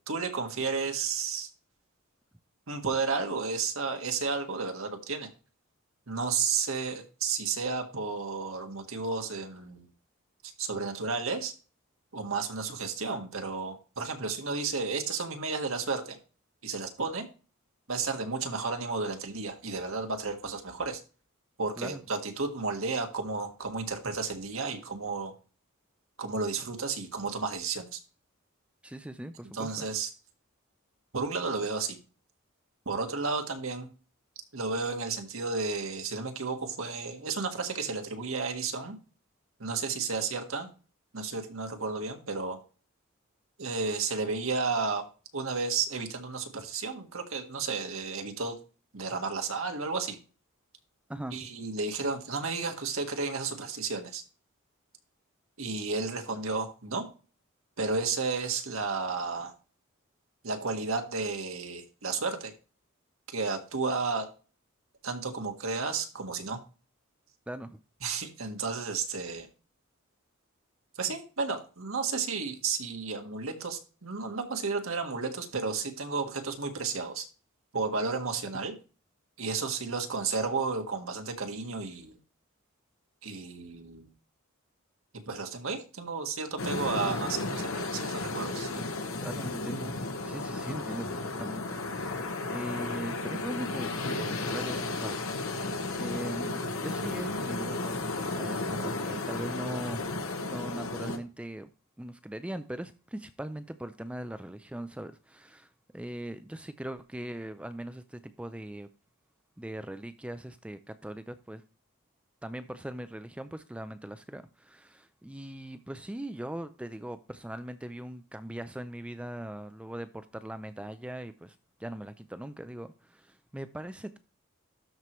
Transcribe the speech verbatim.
tú le confieres un poder a algo, esa, ese algo de verdad lo tiene. No sé si sea por motivos em, sobrenaturales o más una sugestión, pero, por ejemplo, si uno dice, estas son mis medias de la suerte, y se las pone, va a estar de mucho mejor ánimo durante el día y de verdad va a traer cosas mejores, porque Claro. tu actitud moldea cómo, cómo interpretas el día y cómo, cómo lo disfrutas y cómo tomas decisiones. Sí, sí, sí, por supuesto. Entonces, por un lado lo veo así. Por otro lado también lo veo en el sentido de, si no me equivoco, fue, es una frase que se le atribuye a Edison, no sé si sea cierta, no sé, no recuerdo bien, pero eh, se le veía una vez evitando una superstición, creo que, no sé, eh, evitó derramar la sal o algo así. Ajá. Y le dijeron, no me digas que usted cree en esas supersticiones. Y él respondió, no, pero esa es la, la cualidad de la suerte, que actúa tanto como creas como si no. Claro. Entonces, este, pues sí, bueno, no sé si, si amuletos, no, no considero tener amuletos, pero sí tengo objetos muy preciados por valor emocional y esos sí los conservo con bastante cariño y, y, y pues los tengo ahí, tengo cierto apego a, a ciertos, ciertos recuerdos. Claro, entiendo. Sí, sí, sí, entiendo perfectamente. Eh, pero igualmente, fíjate que veo esta parte. Eh, yo sí he tenido eh, cosas que tal vez no, no naturalmente nos creerían, pero es principalmente por el tema de la religión, ¿sabes? Eh, yo sí creo que al menos este tipo de, de reliquias este, católicas, pues también por ser mi religión, pues claramente las creo. Y pues sí, yo te digo, personalmente vi un cambiazo en mi vida luego de portar la medalla y pues ya no me la quito nunca. Digo, me parece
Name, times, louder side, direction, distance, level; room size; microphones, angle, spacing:
voice 1, 0.1-1.5 2.7-5.3 6.1-9.9 10.6-11.5 12.1-16.2 16.6-17.3 17.9-21.0 21.6-25.3 26.2-28.0 29.5-30.1 31.1-32.0 32.8-33.9 34.5-39.0 39.6-40.7 41.1-42.6 43.6-45.0 45.3-48.6 48.9-50.2 51.3-54.2 55.6-57.1 57.8-59.5 60.4-62.5 63.3-64.3 65.0-66.6 68.0-69.5 71.0-77.2 77.7-78.7 79.4-82.2 83.2-84.1 85.3-88.7, right 4 dB, 75° right, 1.6 m, -32 dB
voice 2, 28.8-29.9 51.1-51.5 67.5-67.8 87.1-87.3 89.2-100.1 100.5-101.7 102.0-108.9 109.6-111.6 112.4-124.2, right 1 dB, 5° right, 0.4 m, -40 dB
sound 1, 86.6-101.2, left 2 dB, 80° left, 1.2 m, -34 dB
12.5 x 4.7 x 3.0 m
head